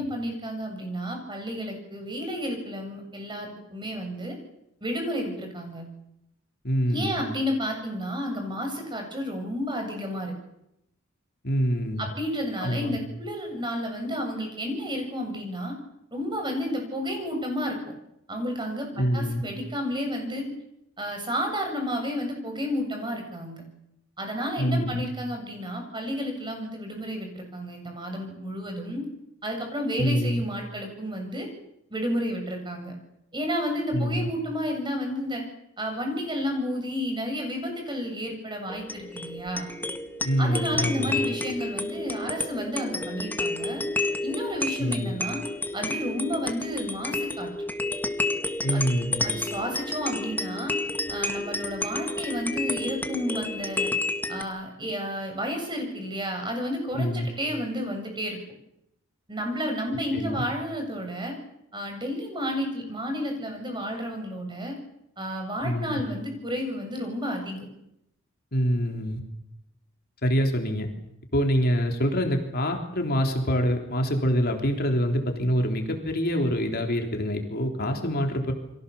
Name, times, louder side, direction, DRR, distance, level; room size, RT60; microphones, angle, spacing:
voice 1, 0.0-4.4 4.8-5.9 6.9-10.3 12.0-15.8 16.1-17.8 18.3-18.9 19.1-20.6 21.0-23.6 24.2-29.0 29.4-31.5 31.9-32.9 33.3-35.4 35.8-39.7 40.4-43.8 44.2-45.4 45.7-47.5 48.7-48.8 49.2-50.7 51.1-53.9 54.3-58.4 59.3-61.4 61.7-64.8 65.2-67.7, equal, 25° right, 3 dB, 7.5 m, -31 dB
voice 2, 6.6-7.2 11.4-12.1 12.6-13.0 19.0-19.4 24.6-25.0 30.0-30.4 33.9-34.3 40.2-41.2 44.8-45.1 48.6-49.2 56.9-57.3 60.1-60.4 65.6-66.0 68.5-69.2 70.2-70.9 71.3-78.5, equal, 50° left, 4 dB, 3.6 m, -25 dB
sound 1, 38.7-54.4, left 2 dB, 10° left, 1.7 m, -31 dB
29.5 x 23.5 x 7.1 m, 0.81 s
head